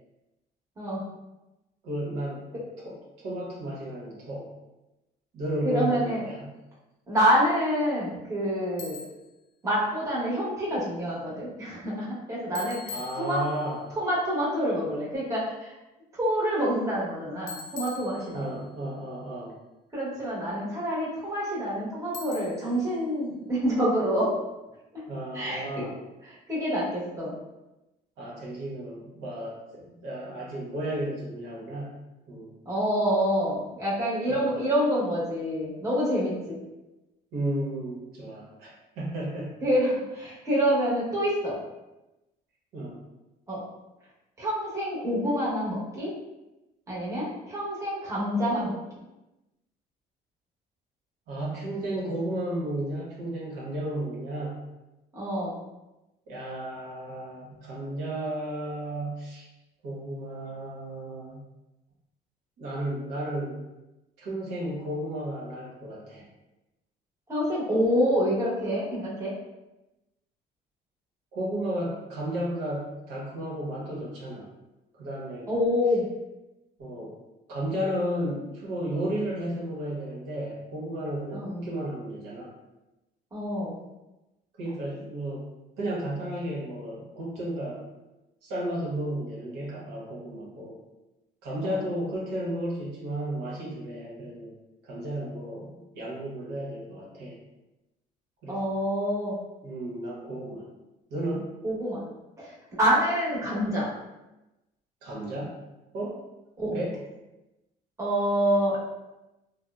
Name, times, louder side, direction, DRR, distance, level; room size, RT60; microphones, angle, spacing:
voice 1, 1.8-2.5 2.8-4.5 5.3-6.5 12.9-13.8 18.3-19.5 25.1-26.0 28.2-32.0 32.3-32.5 34.3-34.5 37.3-39.6 40.3-40.4 42.7-43.0 51.3-54.6 56.3-59.5 59.8-61.5 62.6-63.6 64.2-66.2 71.3-74.5 74.9-75.5 76.8-77.1 77.5-82.5 84.5-85.4 85.8-87.8 88.4-90.8 91.4-94.5 94.8-97.4 98.4-98.6 99.6-100.7 101.1-101.5 105.0-105.6 105.9-106.2 106.7-107.0, right 1 dB, 85° right, -5 dB, 0.9 m, -33 dB
voice 2, 5.6-6.2 7.1-9.0 9.6-13.4 14.0-15.7 16.1-18.4 19.9-24.3 24.9-25.0 25.3-25.8 26.3-27.3 32.7-36.6 39.6-41.6 43.5-43.6 44.4-46.1 46.9-48.7 55.1-55.6 57.6-57.7 67.3-69.3 75.5-76.1 81.3-81.5 83.3-83.8 91.6-91.8 98.5-99.4 101.6-102.0 102.4-103.9 106.6-106.8 108.0-108.8, equal, 20° right, -7 dB, 0.9 m, -27 dB
Bicycle, 8.8-9.3 12.6-13.8 17.5-18.7 22.1-22.8, left 4 dB, 85° left, 0.4 m, -41 dB
2.8 x 2.0 x 2.3 m, 0.99 s
cardioid pair, 110°, 17 cm